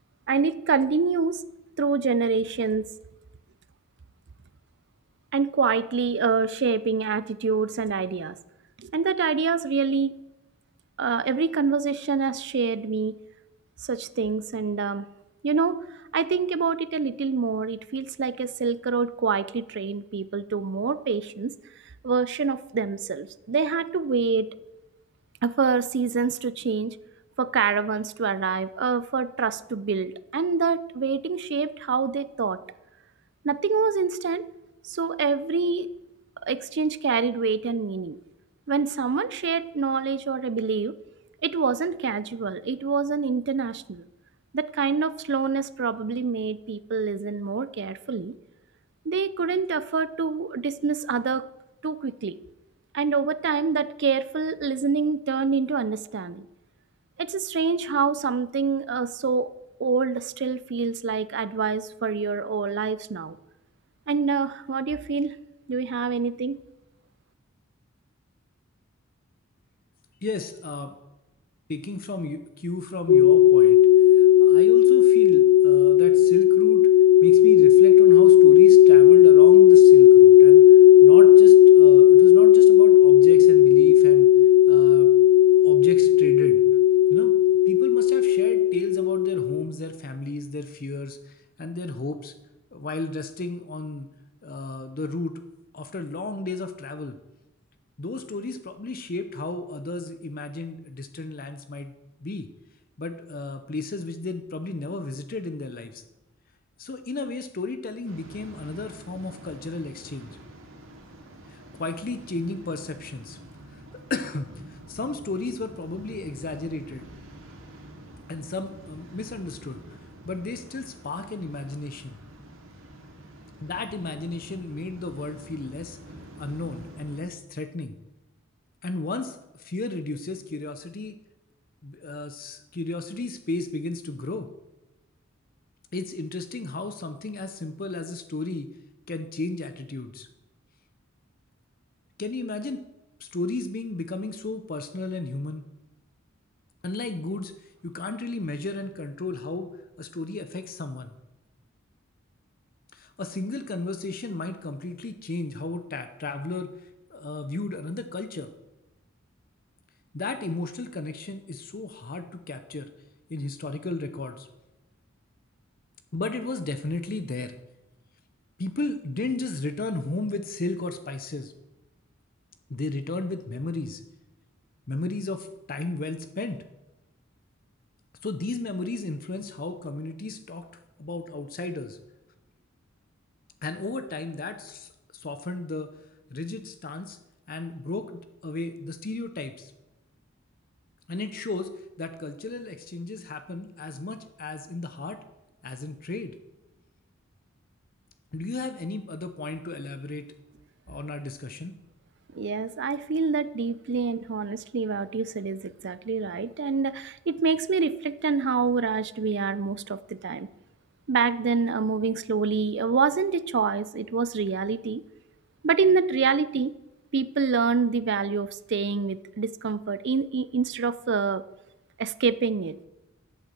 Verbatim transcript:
and it continues through generations and quietly uh, shaping attitudes and ideas. And that ideas really, uh, every conversation has shared me such things. And um, you know, I think about it a little more. It feels like a Silk Road quietly trained people to more patience version of themselves. They had to wait for seasons to change, for caravans to arrive, uh, for trust to build, and that waiting shaped how they thought. Nothing was instant, so every exchange carried weight and meaning. When someone shared knowledge or a belief, it wasn't casual, it was an international. That kind of slowness probably made people listen more carefully. They couldn't afford to dismiss other too quickly. And over time, that careful listening turned into understanding. It's strange how something uh, so old still feels like advice for your whole lives now. And uh, what do you feel? Do you have anything? Yes, uh, taking from you, cue from your point, I also feel uh, that Silk Route makes me reflect on how stories traveled along the Silk Route, and not just uh, it was not just about objects and belief and uh, objects traded. You know, people must have shared tales about their homes, their families, their fears, and their hopes while resting on uh, the route after long days of travel. Those stories probably shaped how others imagined distant lands might be, but uh, places which they probably never visited in their lives. So, in a way, storytelling became another form of cultural exchange, quietly changing perceptions. Some stories were probably exaggerated and some uh, misunderstood, but they still spark an imagination. That imagination made the world feel less unknown and less threatening. And once fear reduces, curiosity, uh, s- curiosity space begins to grow. It's interesting how something as simple as a story can change attitudes. Can you imagine stories being becoming so personal and human? Unlike goods, you can't really measure and control how a story affects someone. A single conversation might completely change how a ta- traveler uh, viewed another culture. That emotional connection is so hard to capture in historical records, but it was definitely there. People didn't just return home with silk or spices, they returned with memories, memories of time well spent. So these memories influenced how communities talked about outsiders, and over time that s- softened the rigid stance and broke away the stereotypes. And it shows that cultural exchanges happen as much as in the heart as in trade. Do you have any other point to elaborate on our discussion? Yes, I feel that deeply and honestly what you said is exactly right, and it makes me reflect on how rushed we are most of the time. Back then, uh, moving slowly uh, wasn't a choice, it was reality. But in that reality, people learned the value of staying with discomfort in, in- instead of uh, escaping it.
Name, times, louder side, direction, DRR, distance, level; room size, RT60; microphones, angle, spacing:
voice 1, 0.3-1.4 1.8-2.9 5.3-8.4 8.8-10.1 11.0-13.2 13.8-15.1 15.4-15.8 16.1-21.5 22.0-24.5 25.4-27.0 27.4-32.6 33.4-34.5 34.9-35.9 36.5-38.2 38.7-41.0 41.4-44.0 44.5-48.4 49.1-51.5 51.8-52.4 52.9-56.5 57.2-59.5 59.8-63.4 64.1-65.4 65.7-66.6 202.3-210.5 211.1-215.0 215.6-216.7 217.1-221.4 222.0-222.8, right 5 dB, 60° right, 17 dB, 0.5 m, -26 dB
voice 2, 70.2-70.9 71.7-73.8 74.2-76.9 77.2-84.3 84.7-85.1 85.5-86.6 87.1-87.3 87.7-92.3 92.7-94.1 94.4-95.4 95.7-97.2 98.0-101.9 102.2-102.5 103.0-106.0 106.8-110.4 111.5-113.4 113.7-113.8 114.1-117.1 118.3-119.8 120.2-122.2 123.6-126.0 126.4-127.9 128.8-131.2 131.8-134.5 135.9-138.7 139.1-140.3 142.2-142.8 143.2-145.6 146.8-149.7 150.0-151.1 152.9-158.5 160.1-162.9 163.3-164.5 166.1-167.6 168.6-171.5 172.7-174.0 174.9-176.6 178.2-180.7 181.0-182.0 183.6-185.9 186.3-187.2 187.5-189.7 191.1-195.2 195.6-196.3 198.3-200.3 200.9-201.7, left 2 dB, 45° left, 10 dB, 0.7 m, -34 dB
sound 1, 73.1-89.6, left 12 dB, 75° left, 0.3 m, -14 dB
Waves surf, 108.1-127.2, right 1 dB, 80° right, 2.8 m, -47 dB
12.5 x 8.3 x 7.6 m, 0.99 s
head